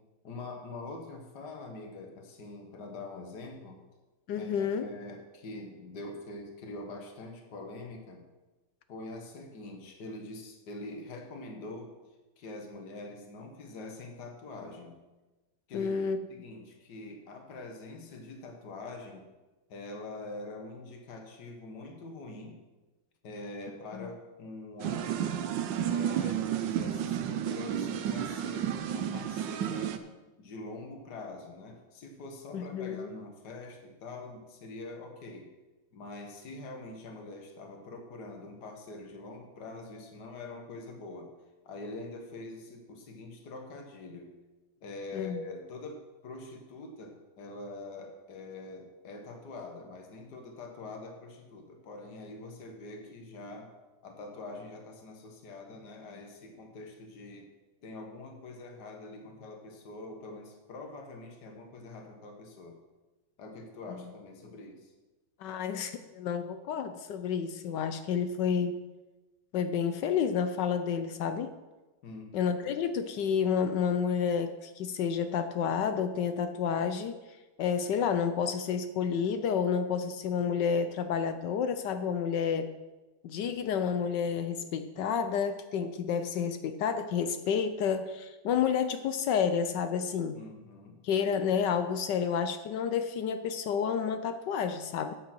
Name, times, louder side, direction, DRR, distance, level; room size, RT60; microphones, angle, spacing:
voice 1, 0.2-3.8 4.4-8.2 8.9-11.9 12.4-15.0 15.7-15.9 16.3-19.2 19.7-22.6 23.2-25.3 25.8-30.0 30.4-35.5 35.9-41.3 41.7-44.3 44.8-53.7 54.0-57.5 57.8-62.8 63.4-64.9 72.0-72.5 90.3-91.0, left 2 dB, 50° left, 3 dB, 2.0 m, -44 dB
voice 2, 4.3-4.9 15.7-16.2 23.9-24.1 32.5-33.1 45.1-45.4 65.4-68.8 69.5-71.5 72.3-77.2 77.6-82.7 83.2-90.4 91.0-95.1, left 7 dB, 75° left, 10 dB, 1.0 m, -30 dB
sound 1, 24.8-30.0, right 9 dB, 70° right, 1.2 m, -31 dB
9.0 x 8.3 x 6.2 m, 1.1 s
omnidirectional pair, 2.4 m